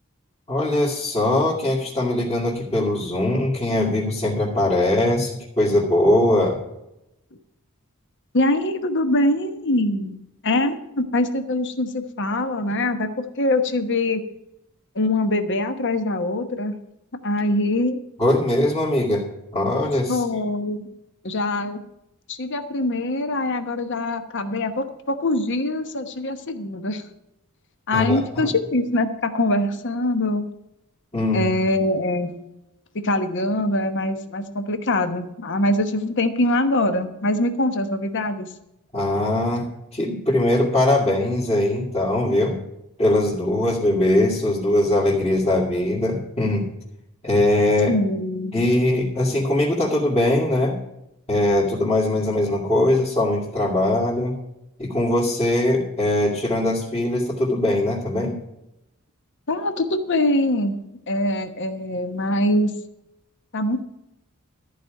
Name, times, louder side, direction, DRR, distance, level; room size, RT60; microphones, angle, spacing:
voice 1, 0.5-6.6 18.2-19.2 19.5-20.2 27.9-28.5 31.1-31.5 38.9-42.6 43.0-46.7 47.2-47.9 48.5-50.8 51.3-54.4 54.8-58.4, left 1 dB, 30° left, -7 dB, 2.4 m, -21 dB
voice 2, 8.3-14.2 14.9-16.7 17.2-18.0 20.1-20.8 21.2-21.8 22.3-27.0 27.9-30.5 31.3-32.3 32.9-38.5 47.9-48.5 59.5-60.8 61.1-62.7 63.5-63.8, left 1 dB, 60° left, 8 dB, 1.1 m, -23 dB
14.0 x 5.1 x 9.0 m, 0.86 s
head